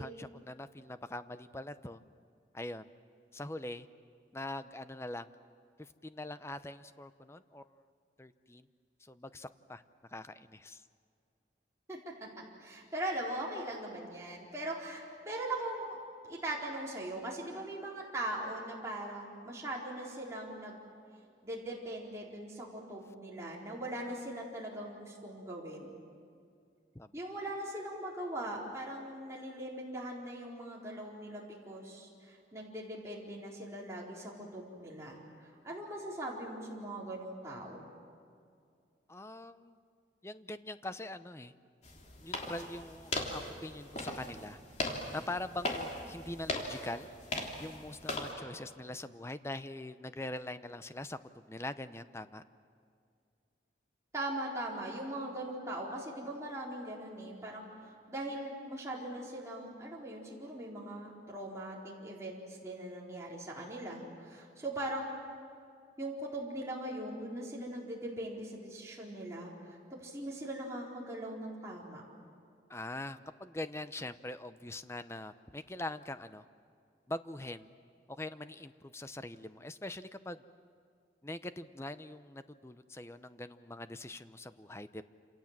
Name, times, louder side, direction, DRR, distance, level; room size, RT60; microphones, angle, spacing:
voice 1, 0.0-2.0 2.5-2.9 3.3-3.9 4.3-5.3 5.8-7.8 8.2-8.7 9.0-9.8 10.1-10.8 26.9-27.1 39.1-39.8 40.2-41.5 42.2-44.6 45.1-47.1 47.6-52.4 72.7-76.4 77.1-77.7 78.1-80.4 81.2-85.0, left 1 dB, 15° left, 12 dB, 0.7 m, -43 dB
voice 2, 11.9-12.3 12.6-16.0 16.2-20.8 21.4-26.0 27.1-37.9 54.1-65.1 66.0-72.0, right 1 dB, 15° right, -4 dB, 4.1 m, -40 dB
sound 1, 41.8-48.3, left 2 dB, 40° left, 3.3 m, -39 dB
28.5 x 28.0 x 7.5 m, 2.3 s
head